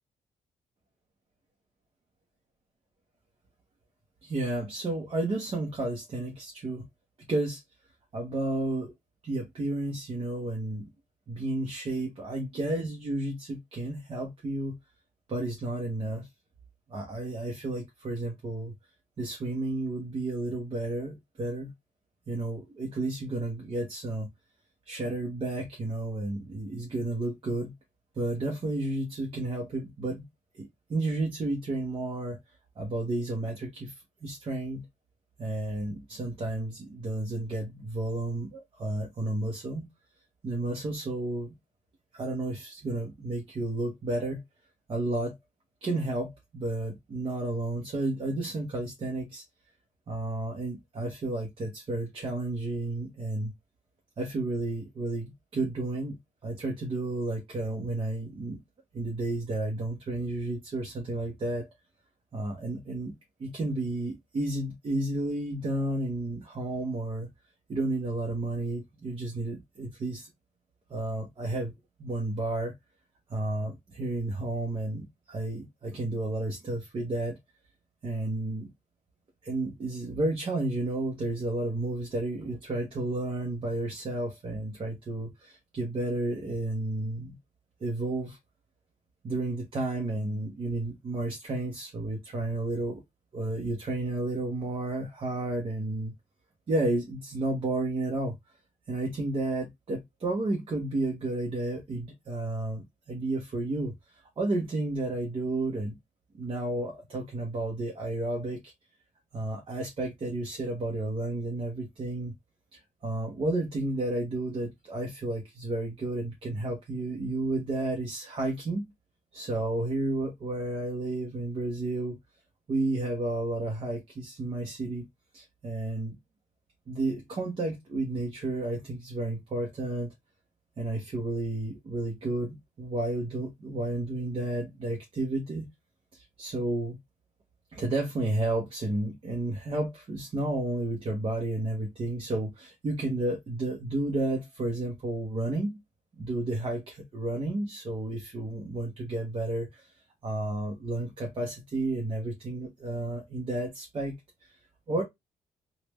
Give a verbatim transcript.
Yeah, so I do some calisthenics too because about the appearance, you know, and being in shape, I guess jiu-jitsu can help you, but it's not enough. I, I I feel like, for example, the swimming would be a little better, better. You know, at least you're gonna get some shattered back, you know, and it's gonna look good. But definitely jiu-jitsu can help it. But in jiu-jitsu, we train more about the isometric if strength, and sometimes it doesn't get volume uh, on a muscle, the muscle. So I don't know if it's gonna make you look better. A lot can help, but not alone. So I, I do some calisthenics, uh, and I feel like that's very challenging, and I feel really really good doing. I try to do like uh, when I in the days that I don't train jiu-jitsu or something like that, uh, and and it can be easy easily done in home, or you don't need a lot of money. You just need at least uh, I have one bar uh, here in home, and I I can do a lot of stuff with that, and and it's very challenging. You know, there's a lot of movies that you, you try to learn by yourself and try to get better and evolve during the time, and you need more strength. So you train a little, uh, you train a little more hard, and yeah, it's, it's not boring at all. And I think that that probably could be a good idea id- uh, idea for you. Other thing that I do that now, talking about the aerobic uh, aspect that you said about your lungs and everything. Uh, one other thing that I do that I feel like is very good and can help you you with that is hiking. So here wh- where I live in Brazil, we have a lot of hikes in my city, and the contact with nature I think is very important, and I feel really really good while do while I'm doing that the activity. So that definitely helps, and and helps not only with your body and everything. So you can uh, d- do that, for example, running, do the hike running. So if you want to get better uh, lung capacity and everything uh, in that aspect, or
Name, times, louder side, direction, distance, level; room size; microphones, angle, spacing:
voice 1, 4.2-6.9 7.3-7.6 8.1-8.9 9.2-10.9 11.3-14.8 15.3-16.3 16.9-18.7 19.2-21.7 22.3-24.3 24.9-27.7 28.2-30.2 30.5-32.4 32.8-34.8 35.4-39.9 40.4-41.6 42.1-44.4 44.9-45.4 45.8-49.4 50.1-53.5 54.2-56.2 56.4-58.6 58.9-61.7 62.3-63.1 63.4-67.3 67.7-70.3 70.9-71.7 72.0-72.7 73.3-77.4 78.0-78.7 79.4-87.4 87.8-88.4 89.2-93.0 93.3-96.1 96.7-98.3 98.9-103.9 104.4-106.0 106.3-108.7 109.3-112.3 112.7-118.8 119.3-122.2 122.7-125.0 125.3-126.2 126.9-130.1 130.8-135.7 136.1-137.0 137.7-145.8 146.2-149.9 150.2-154.1 154.4-154.5 154.9-155.0, right 2 dB, 35° right, 1.0 m, -32 dB
3.4 x 2.5 x 3.1 m
cardioid pair, 110°, 15 cm